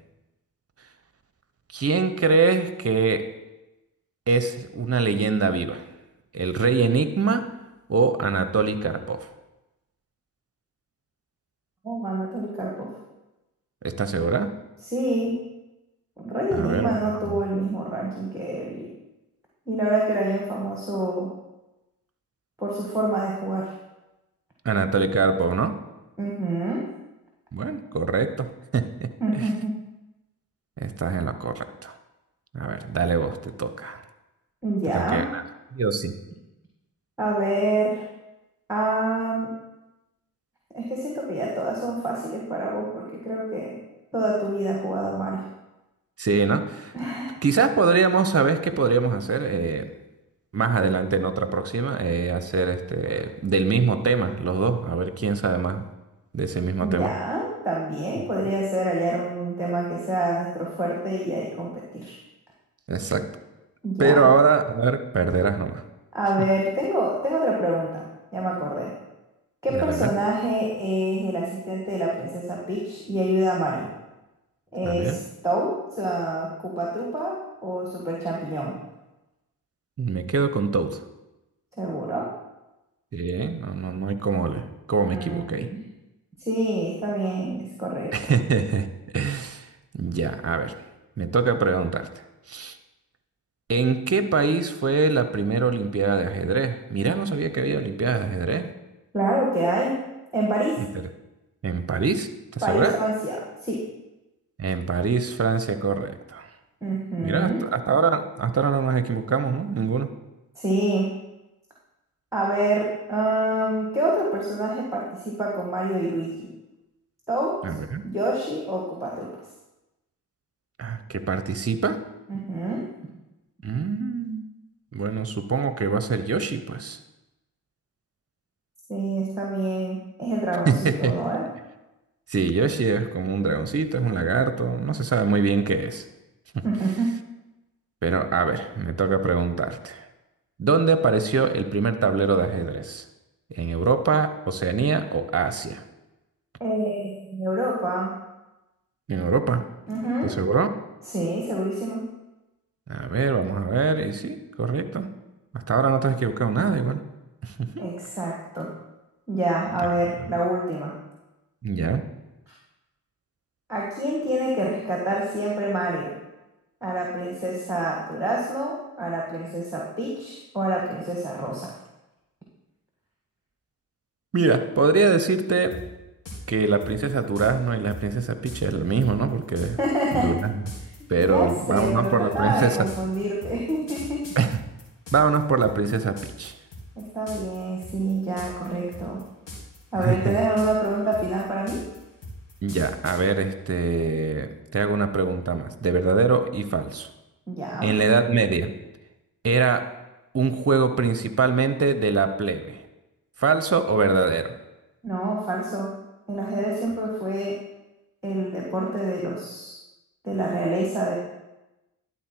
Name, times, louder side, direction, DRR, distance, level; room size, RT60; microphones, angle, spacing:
voice 1, 1.7-3.2 4.3-5.8 6.3-7.5 7.9-9.3 13.8-14.5 16.5-16.9 17.3-17.4 24.6-25.8 27.5-29.1 29.4-29.5 30.8-32.0 32.5-34.0 34.9-35.4 35.7-36.1 46.2-46.9 47.4-49.9 50.5-55.8 56.3-57.1 62.9-63.3 64.0-65.8 69.7-70.1 74.8-75.2 80.0-81.0 83.1-85.7 88.1-88.9 89.1-89.7 89.9-90.8 91.2-92.1 92.5-92.8 93.7-98.7 101.6-102.3 102.7-103.0 104.6-106.5 107.2-110.1 117.6-118.0 120.8-122.0 123.6-124.4 124.9-127.0 130.7-131.2 132.3-136.0 136.5-136.6 138.0-140.1 140.6-143.0 143.5-145.8 149.1-149.6 150.2-150.7 152.9-155.1 155.5-157.0 157.4-157.9 161.6-162.0 174.3-175.8 176.5-179.8 180.1-180.5 181.1-182.9 184.4-184.6 185.1-186.5 190.0-190.4 192.6-197.1 197.8-198.7 199.4-199.9 200.3-202.8 203.4-204.5, right 5 dB, 35° right, 11 dB, 0.8 m, -23 dB
voice 2, 11.8-12.9 14.9-15.4 16.2-18.9 19.7-21.3 22.6-23.7 26.2-26.9 29.2-29.8 34.6-35.3 37.2-38.1 38.7-39.5 40.7-43.8 44.1-45.5 46.9-47.4 56.8-62.2 63.8-64.3 66.1-68.0 68.3-68.9 69.6-73.9 74.7-78.8 81.8-82.3 85.1-85.8 86.4-88.2 99.1-100.0 100.3-100.8 102.6-103.8 106.8-107.6 110.6-111.1 112.3-116.5 117.3-117.6 118.0-119.3 122.3-122.9 128.9-131.4 136.6-137.1 146.6-148.1 149.9-150.4 151.1-152.1 157.8-158.7 159.3-160.9 163.7-166.2 166.8-171.7 179.8-180.3 181.2-184.3 187.0-189.2 189.9-191.8 197.5-197.9 205.0-205.9 206.3-207.6 208.2-209.8 210.2-211.1, right 1 dB, 5° right, -3 dB, 1.8 m, -26 dB
sound 1, 175.7-175.8 176.3-176.4 176.8-177.5 177.9-178.0 178.5-178.6 179.0-185.4 185.6-186.5 186.7-187.0 187.3-187.6 187.8-188.7 188.9-189.8 190.0-193.2, left 1 dB, 70° left, 2.2 m, -38 dB
11.5 x 4.1 x 4.5 m, 0.98 s
supercardioid pair, 40°, 44 cm